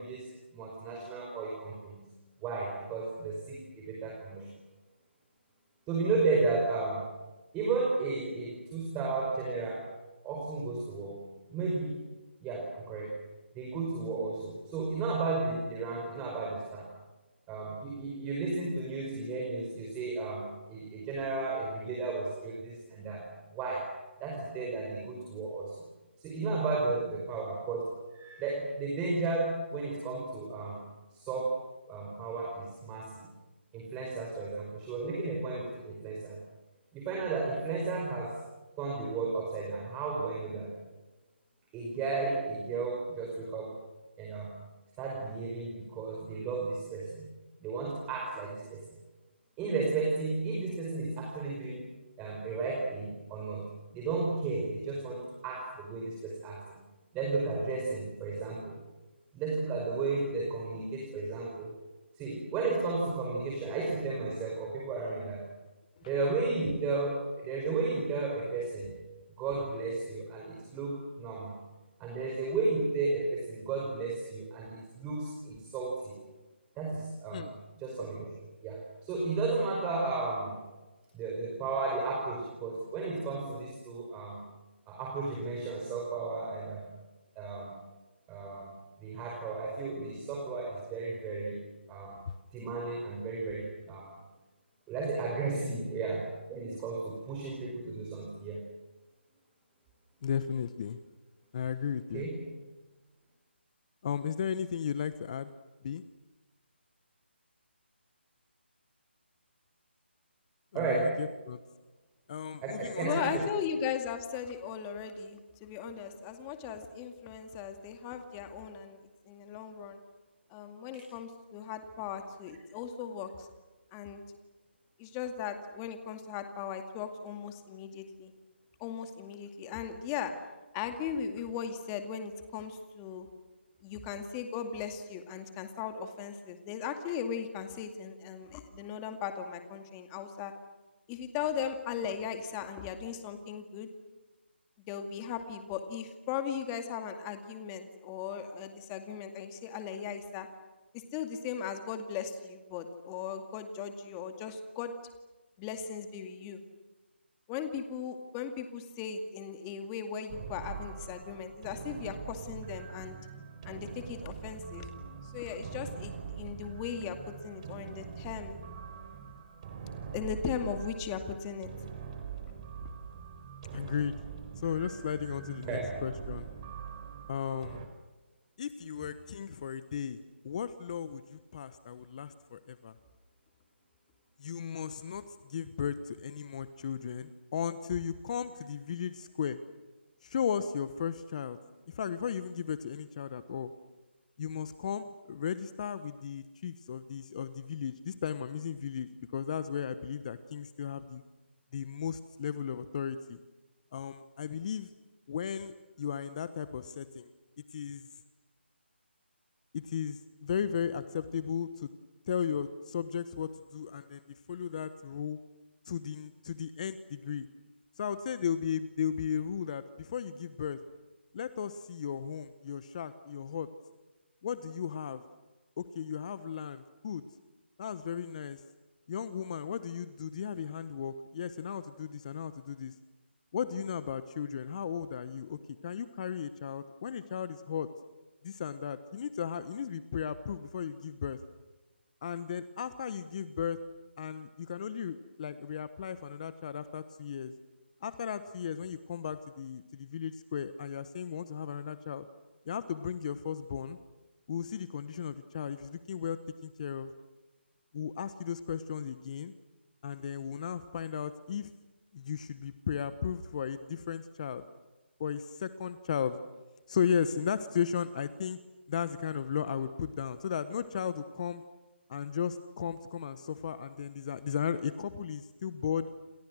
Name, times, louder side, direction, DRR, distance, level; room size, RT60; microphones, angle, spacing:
voice 1, 0.0-2.1 2.4-4.5 5.9-7.1 7.5-9.8 10.2-11.2 11.5-12.0 12.4-13.2 13.5-16.9 17.5-23.9 24.2-25.7 26.2-30.8 31.1-31.6 31.9-33.3 33.7-36.4 36.9-38.4 38.8-40.7 41.7-43.7 44.2-44.6 45.0-47.3 47.6-48.9 49.6-51.8 52.2-53.7 53.9-56.6 57.1-58.8 59.3-61.8 62.1-65.5 66.0-68.9 69.4-71.6 72.0-76.2 76.8-77.5 77.8-80.6 81.1-84.5 84.9-86.9 87.4-87.8 88.3-88.7 89.0-91.6 91.9-92.2 92.5-94.1 94.9-98.6 102.1-102.5 110.7-111.2 112.6-113.6 175.7-175.9, right 3 dB, 15° right, -1 dB, 5.2 m, -33 dB
voice 2, 100.2-101.0 101.5-102.3 104.0-105.5 105.8-106.0 110.7-111.6 112.3-113.5 173.7-174.2 174.6-176.5 177.3-177.8 178.6-180.2 180.4-182.9 184.4-189.6 190.2-191.6 191.9-193.7 194.4-201.2 201.7-203.4 203.9-204.9 205.3-207.3 207.7-208.1 209.7-211.9 212.3-214.2 214.5-215.4 215.9-217.5 218.0-220.8 221.3-223.7 224.4-225.2 225.8-227.2 227.8-228.6 229.1-232.9 233.5-237.9 238.4-241.4 242.2-243.8 244.2-247.5 248.0-252.3 252.6-254.0 254.5-257.1 257.9-259.5 260.0-261.7 262.1-264.6 265.2-266.4 266.9-268.6 268.9-271.6 272.1-276.1, left 8 dB, 35° left, 12 dB, 1.2 m, -35 dB
voice 3, 113.0-119.0 119.3-120.0 120.5-123.5 123.9-124.2 125.0-128.3 128.8-130.3 130.7-133.3 133.8-140.5 141.1-143.9 144.9-150.5 151.1-154.9 155.6-156.6 157.5-163.2 163.6-164.9 165.2-168.6 170.1-171.7, left 7 dB, 20° left, 6 dB, 2.3 m, -38 dB
sound 1, 160.3-177.9, right 7 dB, 30° right, 4.0 m, -43 dB
29.0 x 28.5 x 6.5 m, 1.2 s
figure-of-eight pair, 155°, 6 cm